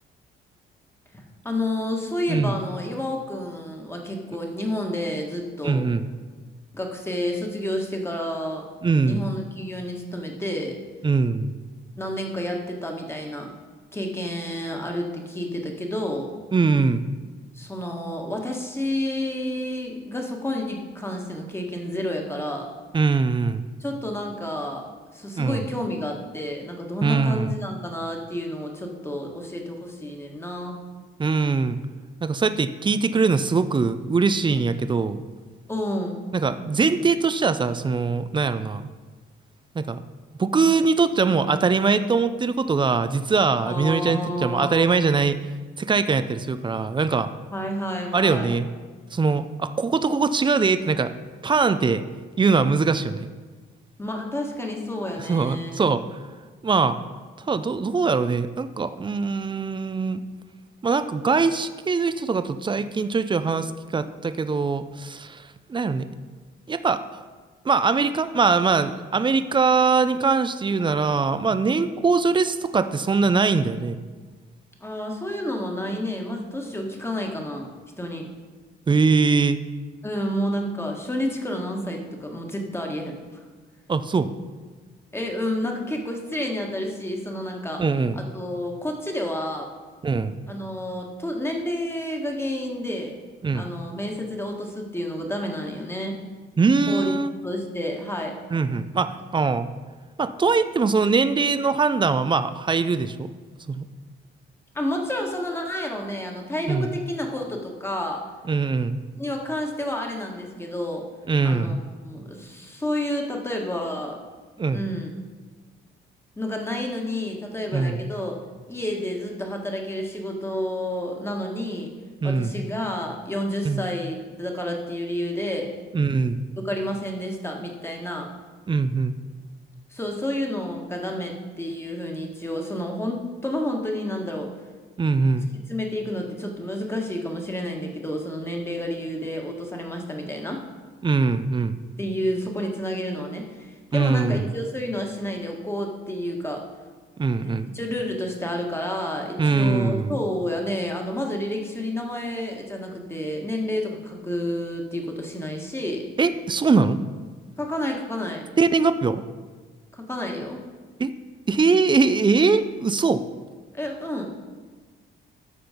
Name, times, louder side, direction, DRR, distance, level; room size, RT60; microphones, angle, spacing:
voice 1, 1.1-5.9 6.7-8.7 9.0-10.8 12.0-13.5 13.9-16.3 17.5-22.7 23.8-24.9 25.1-30.8 35.7-36.2 43.6-44.9 47.5-48.5 54.0-55.8 74.8-77.7 78.0-78.3 80.0-83.4 85.1-87.8 88.1-89.7 90.5-93.1 93.5-96.2 96.9-97.1 97.4-98.4 104.7-108.3 109.2-111.1 111.4-114.2 114.7-115.1 116.4-118.4 118.7-121.9 122.2-125.8 126.6-128.3 129.9-134.5 135.7-140.6 142.0-146.7 147.4-156.1 157.6-158.4 159.9-160.6 163.7-164.3, left 1 dB, 10° left, 1 dB, 1.6 m, -30 dB
voice 2, 2.3-2.6 5.6-6.0 8.8-9.3 11.0-11.5 16.5-17.1 22.9-23.7 25.4-25.6 27.0-27.5 31.2-31.8 32.2-35.2 36.3-38.9 39.7-40.0 40.4-45.4 45.8-47.3 48.1-48.7 49.1-51.1 51.4-52.0 52.4-53.3 55.2-56.2 56.6-57.0 57.5-60.2 60.8-66.1 66.7-67.0 67.6-74.0 78.9-79.6 83.9-84.3 87.8-88.2 90.0-90.4 93.4-93.7 96.6-97.3 98.5-99.7 100.2-103.3 103.7-103.9 106.7-106.9 108.5-109.0 111.3-111.8 114.6-114.8 117.7-118.0 122.2-122.6 123.6-123.8 125.9-126.4 128.7-129.2 135.0-135.5 141.0-141.8 143.9-144.5 147.2-147.7 149.4-150.1 156.2-157.0 158.6-159.2 161.0-161.1 161.5-163.2, right 4 dB, 25° right, 12 dB, 0.5 m, -22 dB
13.0 x 4.4 x 5.1 m, 1.4 s
cardioid pair, 90°, 20 cm